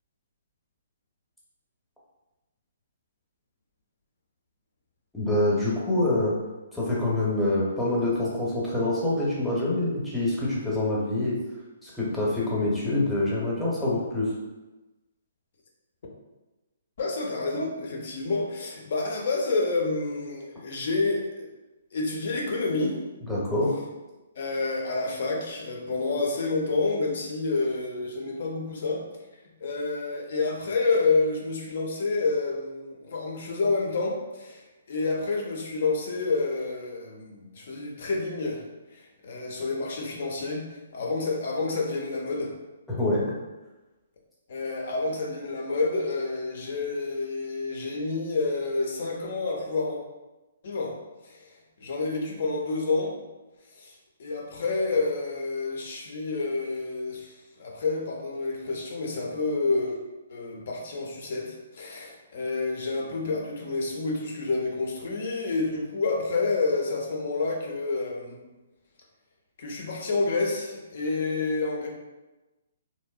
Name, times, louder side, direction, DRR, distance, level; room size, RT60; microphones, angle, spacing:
voice 1, 5.1-6.3 6.7-11.4 11.8-14.3 23.2-23.8 42.9-43.3, left 2 dB, 5° left, -7 dB, 0.7 m, -25 dB
voice 2, 17.0-21.5 21.9-22.9 24.4-29.0 29.6-38.6 38.9-40.7 40.9-42.5 44.5-50.0 50.6-51.0 51.2-51.5 51.8-53.1 53.8-53.9 54.2-60.0 60.3-68.4 69.6-71.9, left 3 dB, 60° left, 0 dB, 0.6 m, -29 dB
2.7 x 2.0 x 2.3 m, 1.1 s
hypercardioid pair, 135°, 0 cm